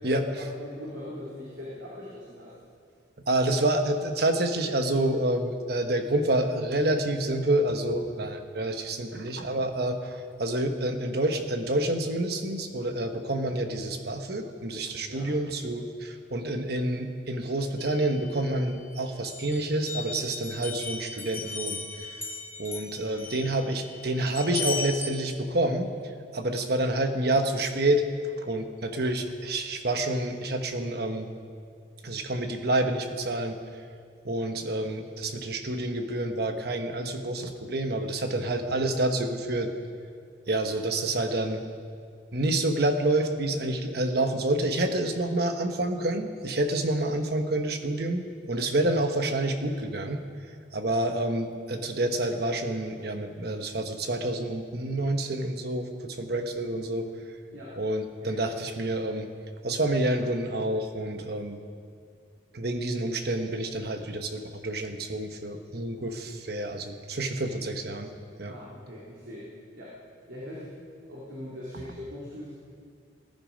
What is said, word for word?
Ja. Äh, wo du äh, dich direkt abgeschlossen hast? Ah, das war äh, tatsächlich, also ähm, äh, der Grund war relativ simpel, also nein, relativ simpel nicht, aber äh, also in, in, Deutsch, in Deutschland zumindest oder, äh, bekommt man ja dieses BAföG, um sich das Ja. Studium zu, und in, in, in Großbritannien bekommt man auch was Ähnliches, aber es ist dann halt so ein Studentenlohn. Und äh, den habe ich, den habe ich auch letztendlich bekommen, aber das war dann halt ein Jahr zu spät. Und natürlich, ich, ich war schon, ich hatte schon, ähm, also ich konnte mir die Bleibe nicht bezahlen. Und ähm, das mit den Studiengebühren war kein allzu großes Problem, aber das hat dann halt alles dazu geführt, ja, so dass es halt dann nicht so glatt läuft, wie es eigentlich äh, laufen sollte. Ich hätte es nochmal anfangen können. Ich hätte es nochmal anfangen können, das Studium. Und es wäre dann auch wahrscheinlich gut gegangen. Aber ähm, äh, zu der Zeit war schon, ja, mit, äh, das war so zwanzig neunzehn und so, kurz vor Brexit und so. Ja. Und dann dachte ich mir, ähm, aus familiären Gründen auch und ähm, wegen diesen Umständen bin ich dann halt wieder zurück nach Deutschland gezogen für ungefähr, also zwischen fünf und sechs Jahren. Ja. Ah, okay, ich sehe. Ja. Ja, ich weiß nicht, ob du deswegen so umschließt.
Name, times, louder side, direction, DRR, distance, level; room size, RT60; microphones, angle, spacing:
voice 1, 0.0-2.5 15.1-15.3 23.1-23.2 38.8-38.9 57.5-57.7 58.2-58.4 68.5-69.5 69.7-69.9 70.3-70.8 71.1-72.5, left 1 dB, 85° right, -7 dB, 2.9 m, -41 dB
voice 2, 3.3-10.1 10.4-21.8 22.6-25.9 26.3-28.0 28.5-31.3 32.0-33.6 34.2-39.7 40.5-41.6 42.3-50.2 50.7-57.1 57.8-59.3 59.6-61.6 62.5-68.1 68.4-68.5, right 1 dB, 55° right, 6 dB, 1.1 m, -28 dB
sound 1, 17.8-18.8 19.2-25.1, left 4 dB, 10° left, 1.2 m, -37 dB
19.5 x 11.0 x 5.2 m, 2.2 s
head